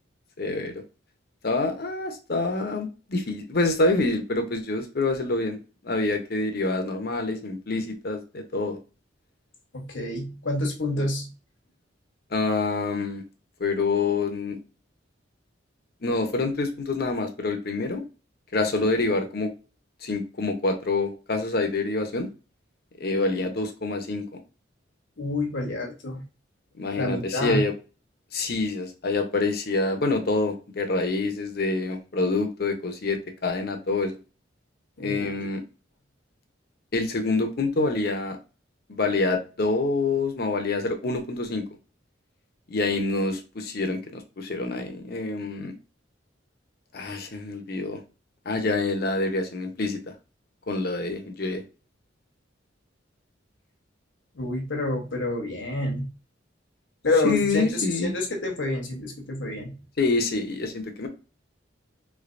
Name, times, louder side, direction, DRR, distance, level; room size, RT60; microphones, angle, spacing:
voice 1, 0.4-0.8 1.4-5.6 5.8-8.8 12.3-13.2 13.6-14.6 16.0-18.0 18.5-19.5 20.0-22.3 23.0-24.3 26.8-27.7 28.3-34.2 35.0-35.6 36.9-38.4 38.9-41.6 42.7-45.7 46.9-48.0 48.4-50.0 50.7-51.6 57.2-58.1 60.0-61.1, left 3 dB, 55° left, 5 dB, 0.7 m, -26 dB
voice 2, 9.7-11.3 25.2-26.2 27.0-27.6 35.0-35.3 54.3-56.1 57.0-59.8, left 2 dB, 75° left, 2 dB, 1.0 m, -28 dB
3.5 x 3.2 x 2.5 m, 0.33 s
head